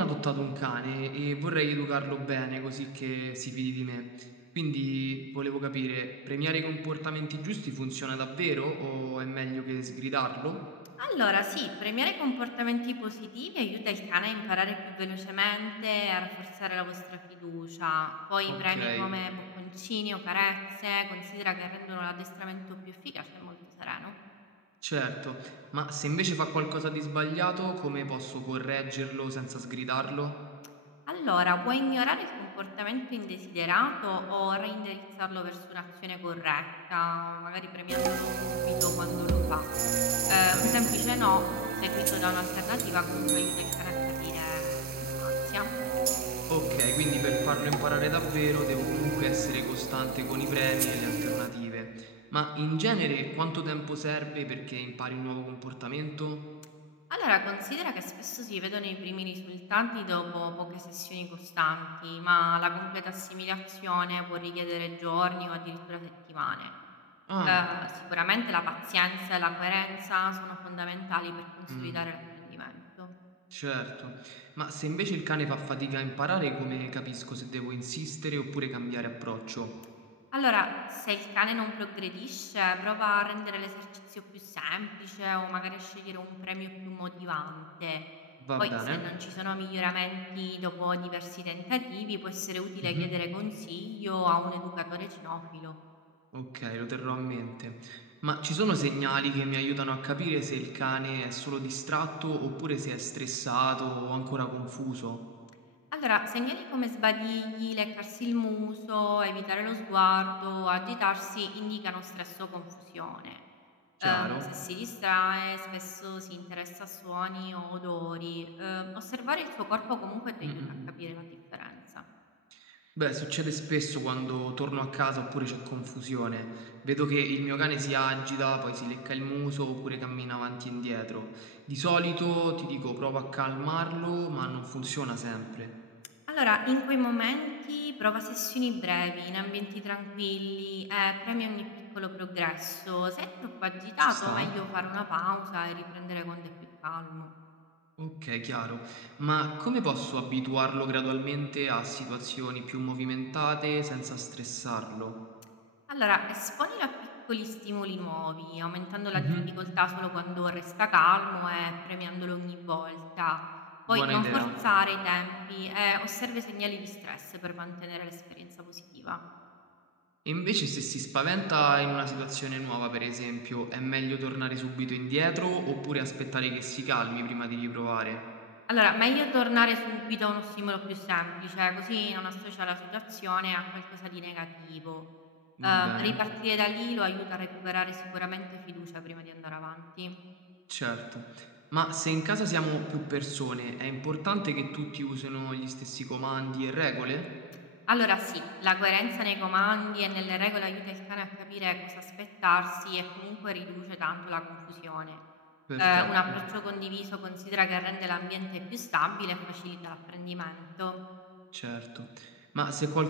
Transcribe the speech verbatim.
adottato un cane e vorrei educarlo bene così che si fidi di me. Quindi volevo capire, premiare i comportamenti giusti funziona davvero o è meglio che sgridarlo? Allora sì, premiare comportamenti positivi aiuta il cane a imparare più velocemente e a rafforzare la vostra fiducia. Poi Ok, premi come bocconcini o carezze considera che rendono l'addestramento più efficace e molto sereno. certo, ma se invece fa qualcosa di sbagliato, come posso correggerlo senza sgridarlo? Allora, puoi ignorare il comportamento indesiderato o reindirizzarlo verso un'azione corretta, magari premiandolo subito quando lo fa. Eh, un semplice no, seguito da un'alternativa, comunque aiuta il cane a capire l'infanzia. Ok, quindi per farlo imparare davvero devo comunque essere costante con i premi e le alternative. Ma in genere quanto tempo serve perché impari un nuovo comportamento? Allora, considera che spesso si vedono i primi risultati dopo poche sessioni costanti, ma la completa assimilazione può richiedere giorni o addirittura settimane. Ah, Eh, sicuramente la pazienza e la coerenza sono fondamentali per mm, consolidare l'apprendimento. certo. Ma se invece il cane fa fatica a imparare, come capisco se devo insistere oppure cambiare approccio? Allora, se il cane non progredisce, prova a rendere l'esercizio più semplice o magari a scegliere un premio più motivante. Va Poi, se bene? non ci sono miglioramenti dopo diversi tentativi, può essere utile Mhm. chiedere consiglio a un educatore cinofilo. Ok, lo terrò a mente. Ma ci sono segnali che mi aiutano a capire se il cane è solo distratto oppure se è stressato o ancora confuso? Allora, segnali come sbadigli, leccarsi il muso, evitare lo sguardo, agitarsi indicano stress o confusione. Ehm, se Chiaro? si distrae, spesso si interessa a suoni o odori. Ehm, osservare il suo corpo comunque ti Mm, aiuta a mm, mm. capire la differenza. Beh, succede spesso quando torno a casa oppure c'è confusione. Vedo che il mio cane si agita, poi si lecca il muso oppure cammina avanti e indietro. Di solito ti dico provo a calmarlo, ma non funziona sempre. Allora, in quei momenti prova sessioni brevi, in ambienti tranquilli e premi ogni piccolo progresso. Se è troppo Ci agitato, sta? meglio fare una pausa e riprendere quando è più calmo. Ok, chiaro. Ma come posso abituarlo gradualmente a situazioni più movimentate senza stressarlo? Allora, esponilo a piccoli stimoli nuovi, aumentando la Mhm. difficoltà solo quando resta calmo e premiandolo ogni volta. Poi Buona non idea. forzare i tempi e osserva i segnali di stress per mantenere l'esperienza positiva. E invece se si spaventa in una situazione nuova, per esempio, è meglio tornare subito indietro oppure aspettare che si calmi prima di riprovare? Allora, meglio tornare subito a uno stimolo più semplice, così non associa la situazione a qualcosa di negativo. Va Eh, bene, ripartire da lì lo aiuta a recuperare sicuramente fiducia prima di andare avanti. certo. Ma se in casa siamo più persone, è importante che tutti usino gli stessi comandi e regole? Allora sì, la coerenza nei comandi e nelle regole aiuta il cane a capire cosa aspettarsi e comunque riduce tanto la confusione. Eh, un Perfetto. approccio condiviso considera che rende l'ambiente più stabile e facilita l'apprendimento. Certo. Ma se qual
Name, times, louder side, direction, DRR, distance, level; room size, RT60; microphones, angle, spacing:
voice 1, 0.0-4.3 4.6-10.6 18.5-19.1 24.8-30.4 40.3-40.9 46.5-56.4 67.3-67.6 71.7-72.0 73.5-79.7 88.5-89.0 92.8-93.1 96.3-105.2 114.0-114.5 120.4-120.9 122.5-135.7 144.1-144.5 148.0-155.1 159.1-159.4 163.9-164.5 170.3-178.2 185.6-186.2 190.7-191.5 191.7-197.3 205.7-206.1 211.5-213.0, right 4 dB, 65° right, 9 dB, 0.8 m, -32 dB
voice 2, 11.0-16.3 16.6-24.1 31.1-39.6 40.3-41.5 41.8-45.7 57.1-66.7 67.4-73.1 80.3-80.7 81.0-83.8 84.1-88.0 88.6-95.8 105.9-112.7 112.9-113.4 114.0-114.4 114.7-120.6 121.0-121.3 121.5-122.0 136.3-141.7 141.9-146.5 146.8-147.3 155.9-156.9 157.3-159.3 159.6-163.4 163.9-169.2 178.7-185.0 185.6-190.2 197.9-205.2 205.8-211.0, left 5 dB, 85° left, 11 dB, 0.7 m, -31 dB
sound 1, 37.9-51.5, right 6 dB, 40° right, 0.4 m, -31 dB
12.0 x 8.0 x 8.3 m, 2.2 s
head